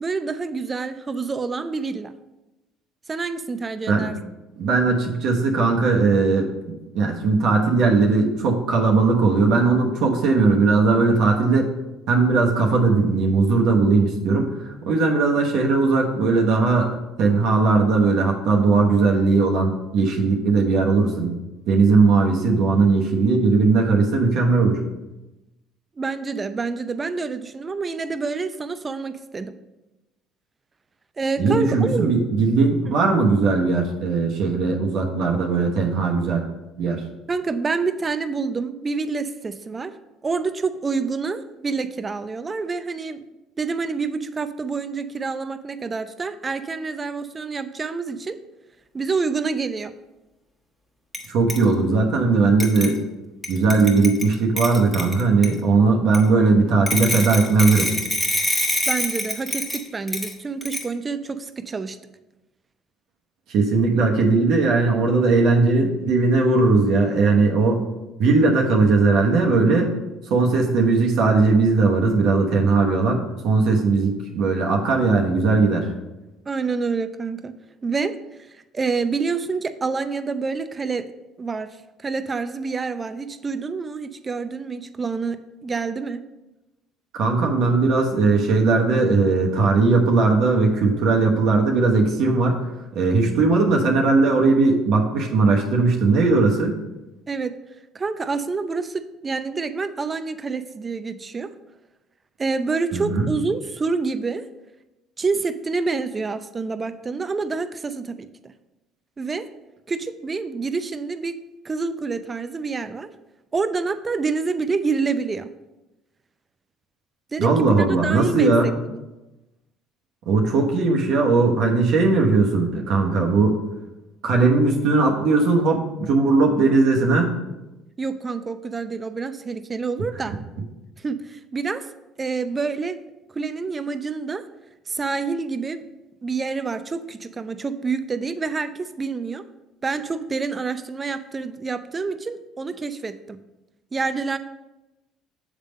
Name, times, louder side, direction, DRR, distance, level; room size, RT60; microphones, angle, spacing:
voice 1, 0.0-2.1 3.1-4.2 26.0-29.5 31.2-32.1 32.9-33.0 37.3-39.9 40.2-48.4 48.9-49.9 58.9-62.0 76.5-77.5 77.8-78.2 78.7-81.1 81.4-81.8 82.0-86.2 97.3-97.6 97.9-101.5 102.4-104.4 105.2-108.3 109.2-109.5 109.9-111.4 111.6-113.1 113.5-115.5 117.3-119.0 128.0-130.4 131.0-131.9 132.2-133.0 133.3-134.4 134.9-135.8 136.2-139.4 139.8-143.4 143.9-144.4, right 4 dB, 30° right, 10 dB, 0.5 m, -27 dB
voice 2, 4.6-6.5 6.9-11.7 12.1-21.4 21.7-24.8 31.4-36.4 36.8-37.0 51.3-53.0 53.5-57.9 63.5-67.8 68.2-69.9 70.3-75.9 87.1-92.6 92.9-96.7 102.9-103.3 117.4-118.7 120.3-123.6 124.2-127.3, right 3 dB, 65° right, 0 dB, 1.1 m, -19 dB
sound 1, 51.1-51.2 51.5-51.6 52.6-53.0 53.4-55.5 56.1-56.2 56.9-60.3 60.6-60.8, equal, 5° left, 1.4 m, -25 dB
7.3 x 3.6 x 5.2 m, 1.0 s
hypercardioid pair, 70°, 0 cm